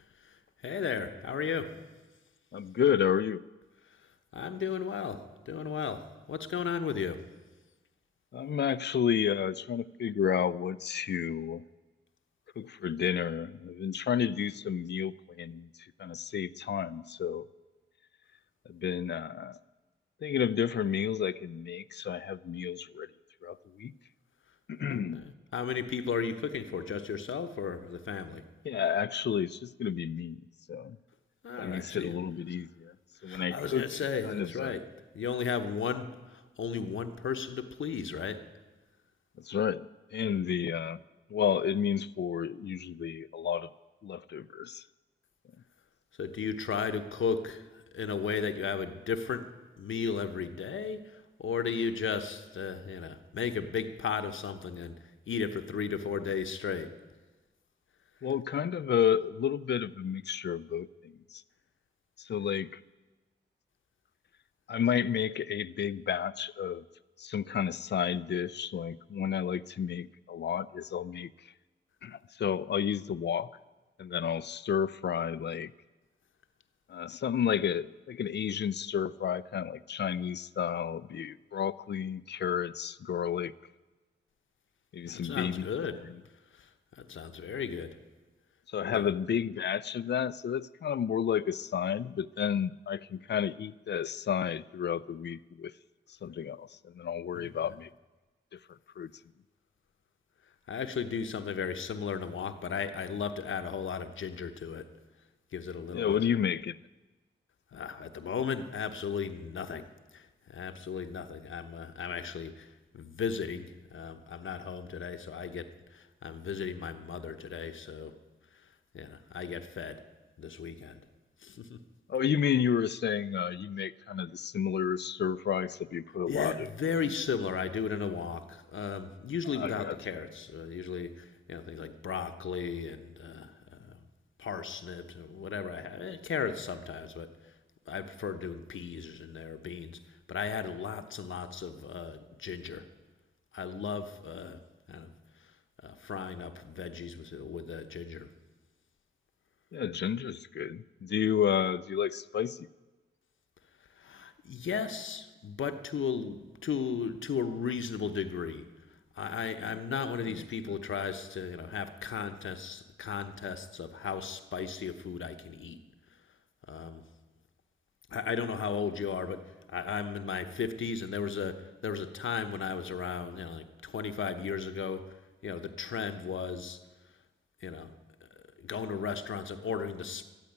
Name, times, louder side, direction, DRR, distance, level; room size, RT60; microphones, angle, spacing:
voice 1, 0.0-1.8 4.3-7.2 24.9-28.4 31.4-32.2 33.2-34.8 35.1-38.4 46.2-49.5 49.8-54.9 55.3-56.9 85.1-86.0 86.5-88.0 88.9-89.1 97.3-97.5 100.7-104.9 105.5-106.2 107.7-118.1 118.9-120.0 120.4-121.0 121.4-121.8 126.3-134.0 134.4-137.5 137.9-140.0 140.3-142.9 143.5-144.6 144.9-145.1 145.8-148.3 154.0-158.6 159.2-165.8 166.7-167.0 168.1-175.2 175.4-176.8 177.6-177.9 178.2-178.3 178.6-180.2, left 6 dB, 80° left, 9 dB, 1.0 m, -35 dB
voice 2, 2.5-3.4 8.3-11.6 12.6-17.5 18.7-19.6 20.2-23.1 23.4-23.9 24.7-25.2 28.6-31.0 31.6-32.9 33.2-34.7 39.4-41.0 41.3-43.7 44.0-44.8 58.2-61.4 62.2-62.8 64.7-66.8 67.2-71.3 72.0-73.5 74.0-75.7 76.9-83.5 84.9-85.7 86.0-86.1 88.7-95.7 96.2-97.9 98.5-98.6 99.0-99.1 105.9-106.8 122.1-126.7 129.5-130.0 149.7-152.6 159.6-159.8 160.3-160.4, left 8 dB, 60° left, 18 dB, 0.5 m, -31 dB
13.0 x 10.5 x 9.4 m, 1.2 s
cardioid pair, 55°, 20 cm